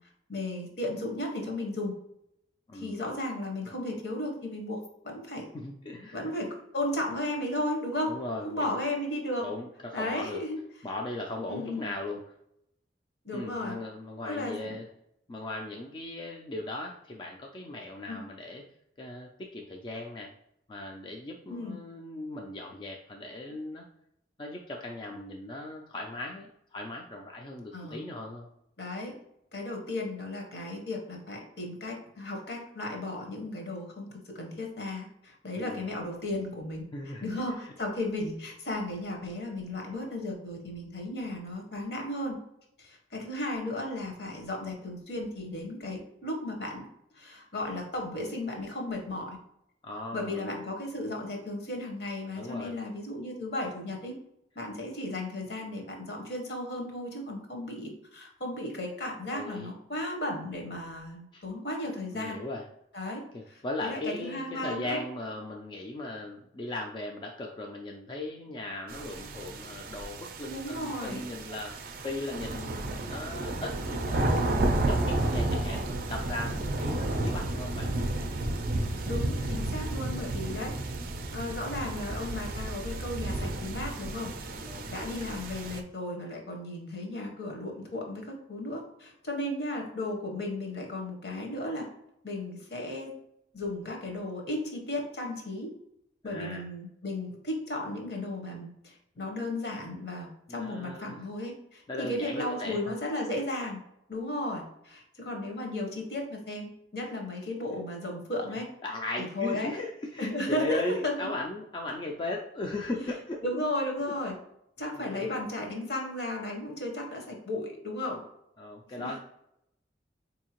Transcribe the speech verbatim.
về tiện dụng nhất để cho mình dùng, thì Ừm. rõ ràng là mình không thể thiếu được thì mình buộc vẫn phải vẫn phải tôn trọng các em ấy thôi, đúng không? Đúng rồi, Không bỏ mình các em ấy đi được. đúng, kh không bỏ Đấy. được, bỏ đi là không ổn chút Ừm. nào luôn. Đúng Ừm, rồi, mà ng mà tức ngoài là về mà ngoài những cái điều đó thì bạn có cái mẹo nào Ừm. mà để, ơ, tiết kiệm thời gian nè, mà để giúp, Ừm. ưm, mình dọn dẹp mà để nó nó giúp cho căn nhà mình nhìn nó thoải mái thoải mái, rộng rãi hơn được một Ờ. tí nào hơn hông? Đấy, cái đầu tiên đó là cái việc là phải tìm cách học cách loại bỏ những cái đồ không thực sự cần thiết ra. Đấy là cái Ừm. mẹo đầu tiên của mình, được không? Sau khi mình sang cái nhà bé là mình loại bớt ra được rồi thì mình thấy nhà nó thoáng đãng hơn. Cái thứ hai nữa là phải dọn dẹp thường xuyên thì đến cái lúc mà bạn, gọi là, tổng vệ sinh bạn mới không mệt mỏi. Bởi vì là Ờ. bạn có cái sự dọn dẹp thường xuyên hàng ngày mà, Đúng cho nên rồi. là ví dụ như thứ Bảy, Chủ nhật ấy, bạn sẽ chỉ dành thời gian để bạn dọn chuyên sâu hơn thôi, chứ còn không bị không bị cái cảm giác Đồng là ý. nó quá bẩn để mà tốn quá nhiều thời Mình gian. hiểu rồi. Đấy, Kê với với lại lại cái thứ cái hai cái thời nữa gian mà mình nghỉ mà đi làm về mà đã cực rồi, mà nhìn thấy nhà nó luộm thuộm, ờ, đồ vứt linh Đúng ta linh tinh, rồi. nhìn là tuy là nhìn nó ít nhưng mà trong cái không gian nhà mình đâm ra mình thấy nó bí bách, phải hông bạn? Đúng, chính xác luôn. Bởi vì đấy, ờ, rõ ràng là ông bà ta có cái câu nhà sạch thì mát, đúng không? Đã đi làm về mệt rồi mà lại còn nhìn thấy nhà cửa luộm thuộm với các thứ nữa. Cho nên nhá, đồ của mình mình lại còn một cái nữa là mình sẽ dùng các cái đồ ít chi tiết trang trí. Bởi vì À. mình mình thích chọn những cái đồ mà nó đơn giản và trong một mặt Nó phẳng thôi ấy, nó thì đơn cái việc giản nhất có lau thể chùi nó ha. rất là dễ dàng. Đúng rồi, chứ còn nếu mà nhiều chi tiết mà xem, nhất là mấy cái bộ mà rồng phượng ấy, Ai, thì thôi đấy. trời ơi, ám ảnh ám ảnh ngày Tết. Đúng rồi, đúng rồi. Chắc phải lấy Ừm. bàn chải đánh răng ra đánh cũng chưa chắc đã sạch bụi, đúng không? Ờ, cái đó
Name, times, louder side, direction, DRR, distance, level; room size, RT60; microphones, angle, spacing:
voice 1, 0.3-1.9 2.7-4.8 5.0-5.5 6.1-8.1 8.4-9.5 9.9-10.6 11.5-11.8 13.2-13.8 14.3-14.8 18.1-18.2 21.5-21.8 27.7-28.0 28.8-29.1 29.5-34.1 34.3-36.8 37.2-42.4 42.8-46.9 47.1-49.4 50.1-54.1 54.5-62.4 62.9-63.2 63.5-65.0 70.5-71.3 79.0-80.7 81.3-84.3 84.9-91.9 92.2-93.1 93.5-95.7 96.2-103.8 104.1-108.7 109.2-109.7 110.2-111.1 113.4-114.3 114.8-118.2 119.0-119.2, left 1 dB, 65° left, 1 dB, 1.0 m, -35 dB
voice 2, 2.7-3.0 5.5-6.2 8.1-8.7 9.4-10.4 10.8-12.2 13.3-14.9 15.3-18.6 19.0-20.3 20.7-23.9 24.4-28.5 35.6-35.9 36.9-37.2 37.6-37.7 49.8-50.4 52.3-52.7 59.3-59.7 61.3-61.4 62.1-62.6 63.3-71.7 72.0-74.3 74.9-77.9 84.6-85.2 96.2-96.7 100.5-101.2 101.9-102.9 108.5-113.6 114.0-114.1 114.9-115.4 118.6-119.2, left 2 dB, 25° left, 0 dB, 0.3 m, -38 dB
sound 1, 68.9-85.8, right 1 dB, 50° right, 0.4 m, -32 dB
4.2 x 2.7 x 2.9 m, 0.79 s
head